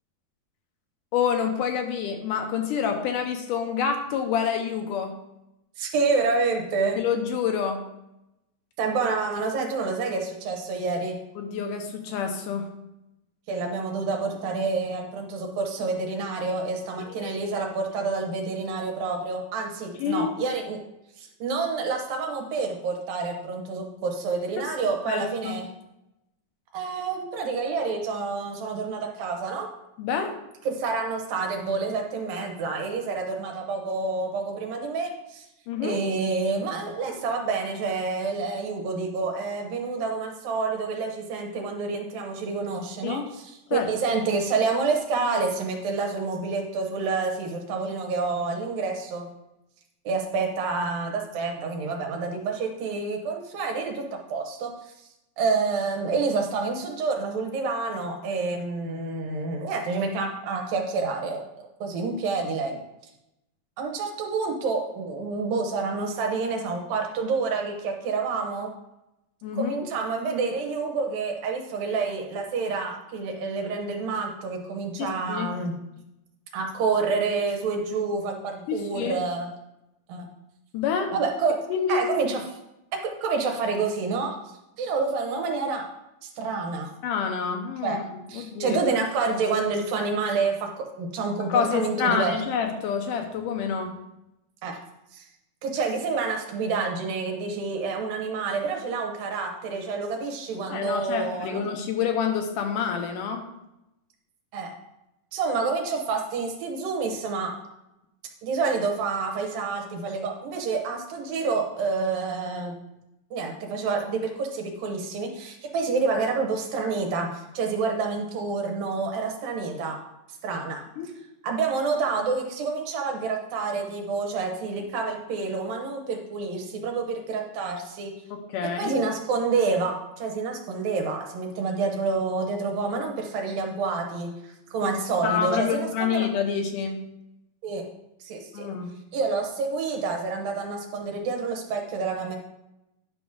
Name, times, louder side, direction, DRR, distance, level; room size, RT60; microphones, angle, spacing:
voice 1, 1.1-5.1 7.0-7.8 11.4-12.7 17.0-17.4 20.0-20.3 25.1-25.6 30.0-30.4 35.7-36.0 43.0-43.2 43.7-43.9 69.4-69.7 75.0-75.6 78.7-79.2 80.7-81.1 81.7-82.1 87.0-88.0 88.3-88.8 91.4-94.0 100.7-103.5 121.0-121.1 128.3-129.0 134.8-134.9 135.2-137.0 138.5-138.9, left 7 dB, 75° left, 4 dB, 2.2 m, -27 dB
voice 2, 5.8-7.0 8.8-11.2 13.5-20.8 21.2-25.6 26.7-29.7 30.7-35.5 35.8-49.3 50.1-54.0 54.3-54.7 55.0-55.1 55.4-62.8 63.8-68.7 69.5-75.7 76.5-79.5 80.1-80.3 81.1-81.6 81.9-82.4 83.2-85.8 86.2-86.9 87.8-88.0 88.3-92.4 94.6-94.8 95.1-95.3 95.6-101.6 104.5-104.7 105.3-107.5 108.4-112.7 113.3-120.0 120.4-120.8 121.4-128.1 128.6-136.3 137.6-137.8 138.2-138.7 139.1-142.4, right 4 dB, 80° right, 2 dB, 2.9 m, -28 dB
10.5 x 6.0 x 3.6 m, 0.89 s
omnidirectional pair, 4.0 m